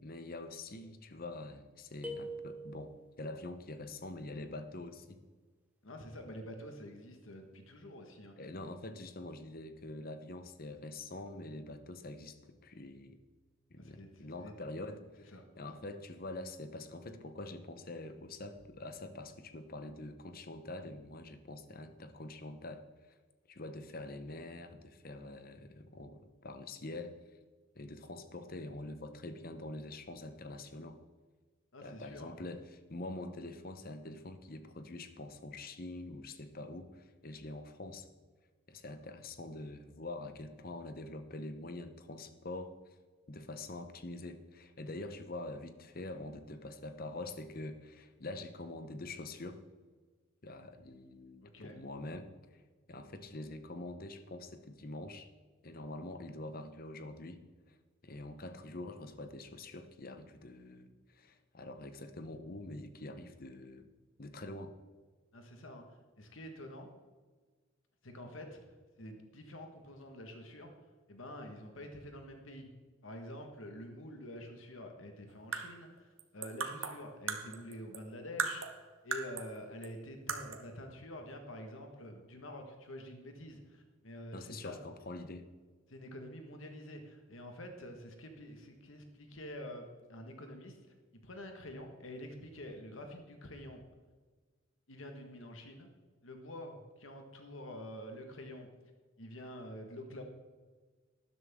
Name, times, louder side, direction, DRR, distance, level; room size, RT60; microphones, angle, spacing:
voice 1, 0.0-5.2 8.4-13.2 13.7-23.1 23.5-27.2 27.7-31.0 31.8-38.1 38.7-42.8 43.3-49.6 50.4-52.6 52.9-55.3 55.6-57.8 58.0-63.9 64.2-64.7 84.3-85.5, left 2 dB, 50° left, 9 dB, 0.9 m, -45 dB
sound 1, 2.0-3.2, right 1 dB, 10° right, 1.1 m, -43 dB
voice 2, 5.8-8.3 13.8-14.5 15.3-15.4 31.7-32.4 51.4-51.8 65.3-66.9 68.0-68.6 69.0-70.7 71.1-72.7 73.0-84.8 85.9-90.8 91.1-93.8 94.9-95.9 96.2-98.7 99.2-100.2, left 1 dB, 85° left, 4 dB, 1.6 m, -47 dB
sound 2, 75.3-78.1 78.4-79.6 79.8-79.9 80.3-80.7, right 5 dB, 80° right, 1.1 m, -38 dB
13.0 x 11.0 x 3.7 m, 1.4 s
head